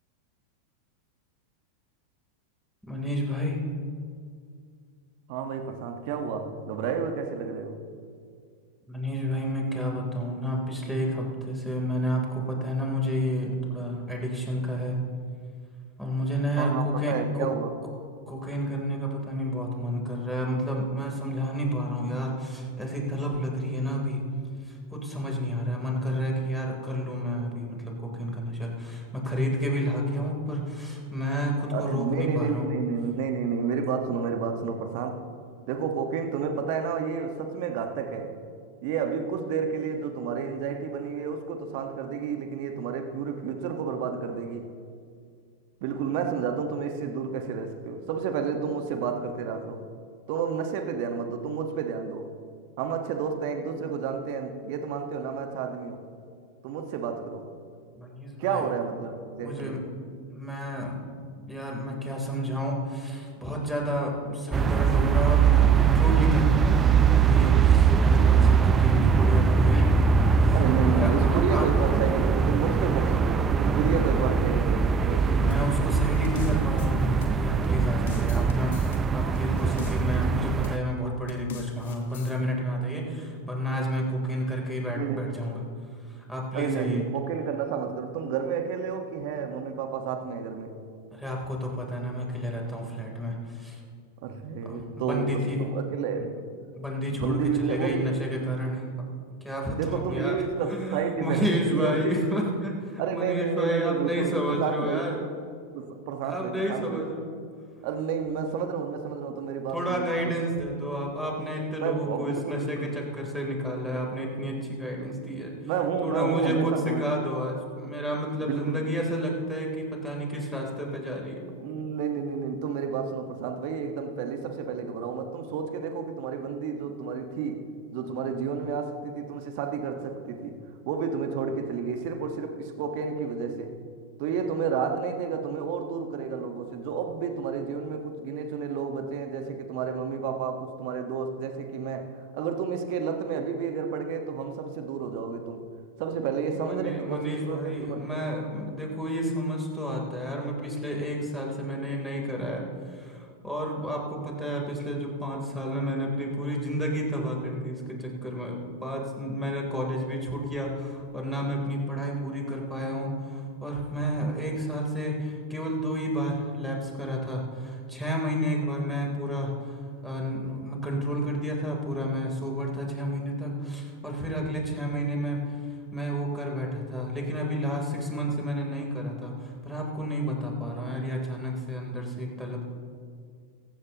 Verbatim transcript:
मनीष भाई। हाँ भाई प्रशांत, क्या हुआ? घबराए हुए कैसे लग रहे हो? मनीष भाई मैं क्या बताऊँ ना, पिछले एक हफ्ते से मैंने, आपको पता है ना, मुझे ये थोड़ा एडिक्शन का है। और मुझे ना हाँ यार हाँ, पता है कोकेन को, क्या हुआ। को, कोकेन करने का पता नहीं बहुत मन कर रहा है। मतलब मैं समझा नहीं पा रहा हूँ यार, ऐसी तलब लग रही है ना अभी। कुछ समझ नहीं आ रहा है, मन कर रहा है कि यार कर लूँ मैं अभी, मतलब कोकेन का नशा। मैं खरीद के भी ला के आऊँ, पर मैं खुद को अरे रोक नहीं नहीं नहीं पा नहीं रहा नहीं हूँ। नहीं नहीं नहीं नहीं नहीं, मेरी बात सुनो, मेरी बात सुनो प्रशांत। देखो, कोकीन तुम्हें पता है ना, ये सच में घातक है। ये अभी कुछ देर के लिए जो तुम्हारी एंजाइटी बनी हुई है उसको तो शांत कर देगी, लेकिन ये तुम्हारे पूरे फ्यूचर को बर्बाद कर देगी। बिल्कुल, मैं समझाता हूँ तुम्हें इससे दूर कैसे रह सकते हो। सबसे पहले तुम मुझसे बात करते रहा करो। तुम नशे पे ध्यान मत दो, तुम मुझ पे ध्यान दो। हम अच्छे दोस्त हैं, एक दूसरे को जानते हैं, ये तो मानते हो ना मैं अच्छा आदमी हूँ। तुम मुझसे बात करो। मनीष क्या हो भाई, रहा है मतलब मुझे, एग्जैक्टली? मैं यार मैं क्या समझाऊं। बहुत ज़्यादा सर दर्द हो रहा है, और जो भी कर अभी आसपास से काफ़ी मेरी गुड़िया बन गई। अरे नहीं मैं नहीं, उस उसको गुड़िया को तो अच्छा है, लेकिन तुम मुझ पे फोकस करो। गुड़िया पे बात करो। मैं उसको साइड ही नहीं कर पा रहा हूँ। यार प्लीज़ आ जाइए आप ना। आप प्लीज़ हो सके, मैं, मुझे पता है मैं बहुत बड़ी रिक्वेस्ट कर रहा हूँ, पंद्रह मिनट में आ जाइए, वरना आज मैं कुकिंग करके ही बैठ नहीं बैठ नहीं जाऊँगा। आप अरे प्लीज़ नहीं नहीं, आइए। कोकेन का नशा मत करो। तुम घर में अकेले हो कि है मम्मी पापा साथ में है घर में? अरे आपको तो पता है ना, मैं अकेले रहता हूँ फ्लैट में। अरे तो बंदी थी, तुम अकेले? बंदी छोड़ बंदी के थी चले तो? गई नशे के कारण। क्या देखो बताऊँ तुम ये यार। इसका साइड इफेक्ट है, मनीष ये भाई। चीज। अरे नहीं नहीं मनीष नहीं भाई, नहीं आप नहीं, नहीं तुम समझ रहे प्रशांत हो मेरे यार। प्रशांत आप मेरे नहीं शांत हो समझ जाओ। रहे। अरे नहीं, मैं समझ रहा हूँ, मैं समझ रहा हूँ, तुम मेरी बात थोड़ा सुनो, मैं गाइडेंस दे दो आप। आपने इतने मैं लोगों को इस नशे के चक्कर से निकाला है, आपने इतनी अच्छी गाइडेंस दी है। मैं हूँ मैं थोड़ा हूँ मुझे कुछ हमेशा हूँ। सिखा दो आज। मेरा मतलब बिल्कुल। जिंदगी ऐसा लगता है कि पता नहीं किस रास्ते पे जा रही है। नहीं नहीं नहीं नहीं, तुम मेरी बात सुनो प्रशांत भाई, एकदम पहले, सबसे पहले घबराओ मत। तुम सोच के देखो कि तुम्हारी बंदी जो तुम्हारी थी, जो तुम्हारे जीवन में आ सकती थी, तुमसे शादी कर सकती थी, वो भी तुम्हें छोड़ के चली गई सिर्फ और सिर्फ इस कोकेन की वजह से। तो ये तुम्हें राहत नहीं देगा, तुम्हें और दूर करेगा लोगों से। जो अब भी तुम्हारे जीवन में कुछ गिने चुने लोग बचे हैं, जैसे कि तुम्हारे मम्मी पापा, कुछ तुम्हारे दोस्त जैसे कि मैं, अगर तुम इसके लत में अभी भी अगर पड़ गए तो हम सबसे दूर हो जाओगे तुम। सबसे पहले ये समझने मनी की कोशिश मनीष करो कि भाई, तुम। मैं देखो ये समझ तो आता है यार, मैं पिछले एक साल से मैंने ये नहीं करा है। और आपको पता है पिछले जो पाँच साल में मैंने अपनी पूरी ज़िंदगी तबाह कर दी इसके चक्कर में। पाँच मैंने कॉलेज भी छूट किया, और ना मैं अपनी पढ़ाई पूरी कर पाया हूँ। और मैं एक साल से केवल दो ही बार लैप्स करा था। छः महीने एक बार मैं पूरा कंट्रोल कर दिया था, पूरा मैं सोबर था छः महीने तक। और फिर अगले छः महीने में मैं वो कर बैठा था, लेकिन अभी लास्ट सिक्स मंथ से मैंने नहीं करा था। पर आपको नहीं बता पा रहा हूँ यार, ये अचानक से अंदर से एक तलब।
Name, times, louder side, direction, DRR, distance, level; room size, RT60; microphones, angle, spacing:
voice 1, 2.9-3.6 8.9-15.0 16.0-17.5 18.3-24.2 24.6-32.7 58.0-58.7 59.4-59.8 60.3-61.1 61.4-69.9 70.2-70.6 70.9-71.7 73.7-74.1 75.3-85.6 86.0-87.0 91.1-93.8 94.6-95.6 96.2-96.3 96.8-98.9 99.4-105.3 106.2-107.3 108.2-108.4 109.7-115.5 116.0-121.5 146.6-182.6, equal, ahead, -1 dB, 3.5 m, -30 dB
voice 2, 5.3-7.8 16.6-17.8 31.7-35.2 35.7-38.3 38.8-44.7 45.8-49.8 50.3-52.3 52.8-56.0 56.6-57.5 58.4-59.8 70.5-75.3 84.9-85.3 86.5-90.7 94.2-96.3 97.1-98.1 99.8-101.4 101.7-102.1 103.0-105.1 105.7-107.0 107.8-110.1 111.8-112.9 115.7-117.0 118.4-118.8 121.6-127.6 127.9-130.5 130.8-133.7 134.2-145.6 146.0-148.0 180.3-180.4, right 6 dB, 55° right, 6 dB, 1.4 m, -31 dB
sound 1, 64.5-80.8, right 6 dB, 25° right, 0.5 m, -22 dB
sound 2, 75.5-77.7 78.1-80.3 80.6-80.9 81.3-82.3, left 6 dB, 70° left, 1.5 m, -40 dB
18.0 x 14.5 x 3.0 m, 2.2 s
hypercardioid pair, 95°, 0 cm